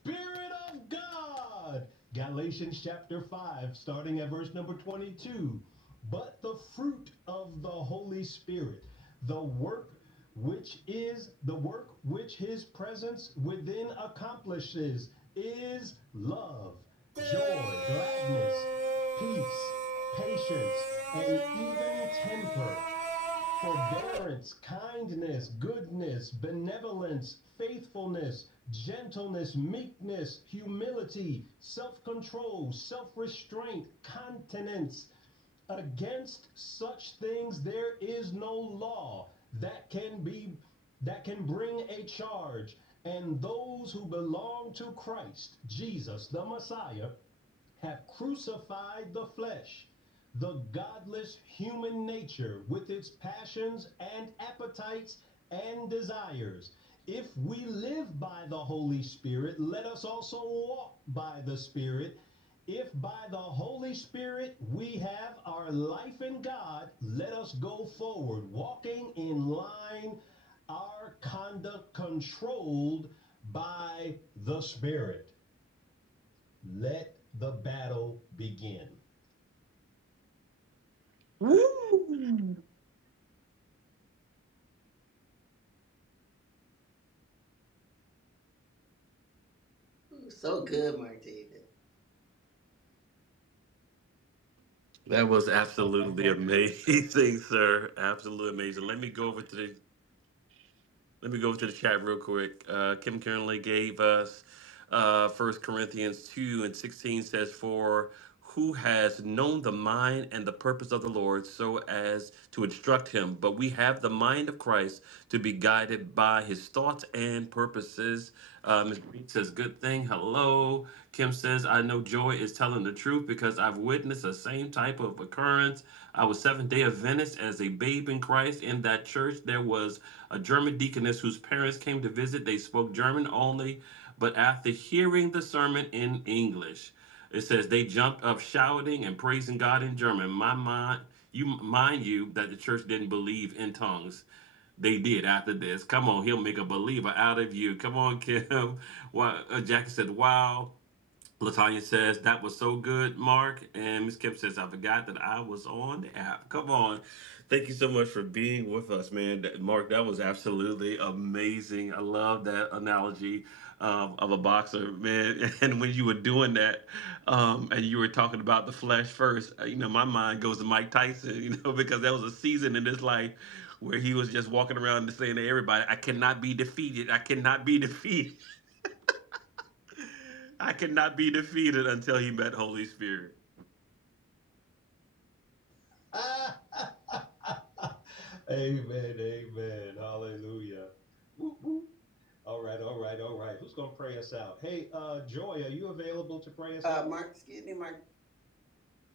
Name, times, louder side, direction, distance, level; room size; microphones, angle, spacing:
voice 1, 0.0-1.8 2.1-7.0 7.3-16.8 17.2-18.7 19.2-19.7 20.1-22.8 23.5-35.3 35.7-39.2 39.5-40.7 41.0-47.1 47.8-49.8 50.3-75.2 76.6-77.0 77.3-79.0 95.8-96.3 186.1-190.9 191.4-191.9 192.4-197.0, equal, 25° left, 0.7 m, -38 dB
sound 1, 17.1-24.2, right 3 dB, 35° right, 1.4 m, -33 dB
voice 2, 81.4-82.5 95.1-99.7 101.2-141.0 141.3-144.5 144.8-150.7 151.4-178.6 178.8-179.2 180.0-183.3, right 7 dB, 65° right, 0.4 m, -29 dB
voice 3, 90.1-91.6 196.8-198.0, right 2 dB, ahead, 2.5 m, -36 dB
11.0 x 5.3 x 2.7 m
head